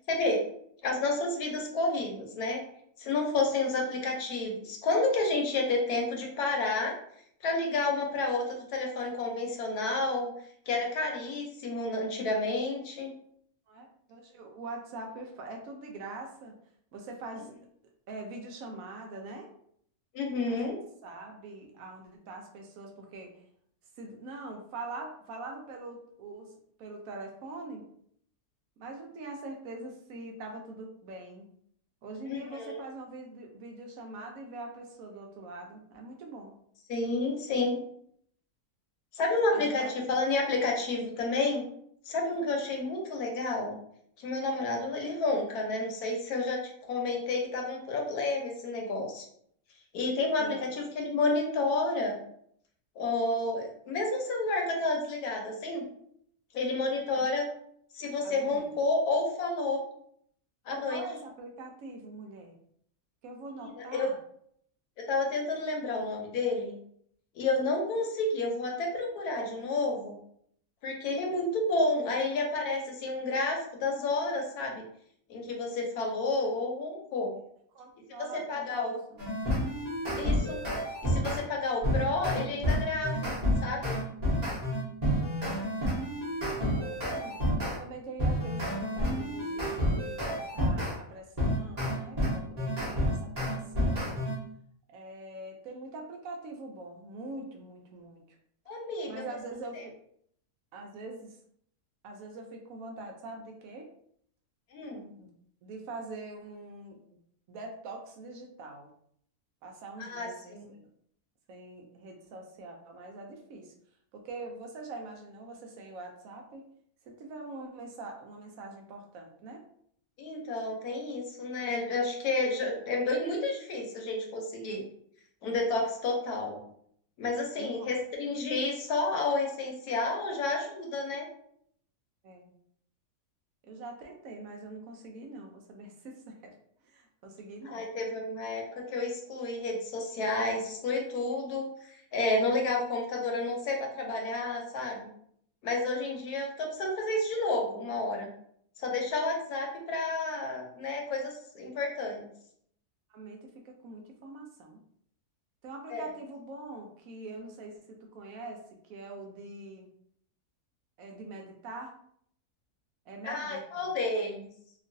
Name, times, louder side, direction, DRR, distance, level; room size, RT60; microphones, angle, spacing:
voice 1, 0.1-0.4 0.8-2.6 3.0-6.9 7.4-10.3 10.7-13.1 20.1-20.8 32.3-32.8 36.9-37.8 39.1-41.6 42.1-43.8 44.2-46.6 46.9-49.2 49.9-52.2 53.0-55.8 56.5-57.5 57.9-59.8 60.7-61.0 63.9-64.1 65.1-66.7 67.4-70.2 70.8-74.8 75.3-77.3 78.5-78.9 80.2-80.6 81.0-83.3 83.6-83.9 98.7-99.2 104.7-105.1 110.0-110.6 120.2-124.8 125.4-126.6 127.2-131.3 137.7-141.7 142.1-145.1 145.6-148.3 148.8-152.2 155.9-156.0 163.2-164.5, left 2 dB, 80° left, 1 dB, 1.2 m, -30 dB
voice 2, 13.7-16.5 16.9-17.5 18.1-19.5 20.5-20.7 21.0-23.3 24.0-27.9 28.8-31.5 32.0-36.6 39.5-39.9 50.4-50.8 57.0-57.3 58.2-58.7 60.7-62.5 63.2-64.2 77.7-79.2 85.6-86.0 86.6-87.4 87.8-94.2 94.9-98.4 99.1-99.9 100.7-101.4 102.0-103.9 105.2-105.3 105.6-107.0 107.5-108.9 109.6-110.9 111.5-113.7 114.1-116.7 117.0-119.6 127.6-127.9 132.2-132.5 133.6-136.6 136.8-137.9 153.1-154.8 155.6-159.9 161.0-161.9 163.1-163.9, right 2 dB, 70° right, 2 dB, 0.9 m, -43 dB
sound 1, 79.2-81.4 81.8-87.8 88.2-90.9 91.4-94.4, equal, 30° right, 0.9 m, -29 dB
3.0 x 2.4 x 2.6 m, 0.67 s
omnidirectional pair, 1.6 m